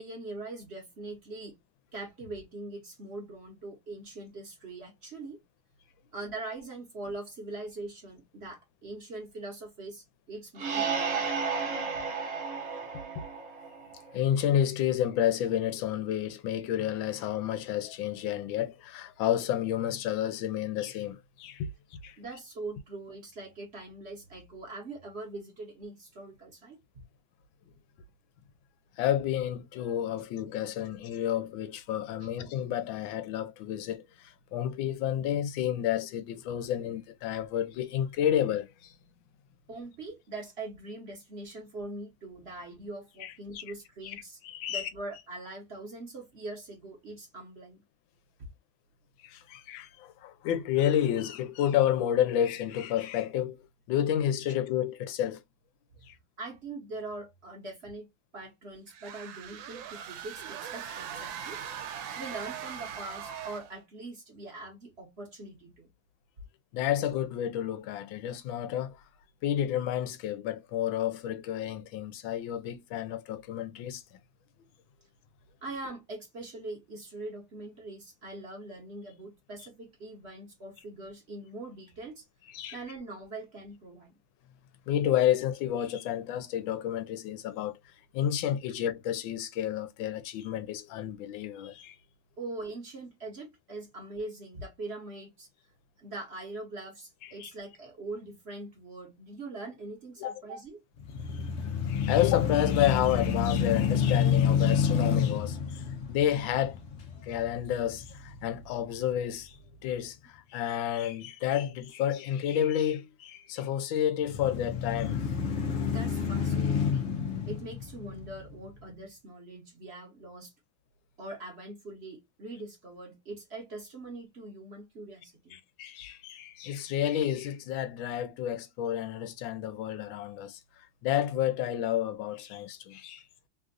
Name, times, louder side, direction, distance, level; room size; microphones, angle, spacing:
voice 1, 0.0-1.6 1.9-5.4 6.1-11.3 11.9-12.0 22.2-27.0 32.2-32.3 39.7-44.4 44.7-47.8 48.4-48.5 56.0-56.1 56.4-58.1 58.3-61.6 62.1-65.9 75.6-82.2 82.7-84.1 92.4-95.5 96.0-100.8 115.8-117.2 117.5-120.5 121.2-125.6, right 2 dB, 40° right, 1.2 m, -42 dB
sound 1, 10.6-14.2, right 5 dB, 55° right, 0.9 m, -33 dB
voice 2, 14.1-21.7 22.0-22.2 29.0-38.9 43.2-43.6 44.0-44.1 44.4-44.9 49.2-53.6 53.9-55.4 56.1-56.2 66.7-69.0 69.4-74.0 82.5-82.8 84.9-87.8 88.1-92.0 97.2-97.5 100.2-100.3 101.3-101.4 101.9-106.8 107.2-109.6 109.8-115.2 125.5-130.6 131.0-133.2, left 10 dB, 85° left, 1.4 m, -30 dB
sound 2, 58.9-63.8, right 8 dB, 85° right, 1.4 m, -40 dB
sound 3, 101.0-109.1 109.6-109.7 114.2-118.7, left 7 dB, 65° left, 0.7 m, -29 dB
3.4 x 2.4 x 2.4 m
omnidirectional pair, 2.1 m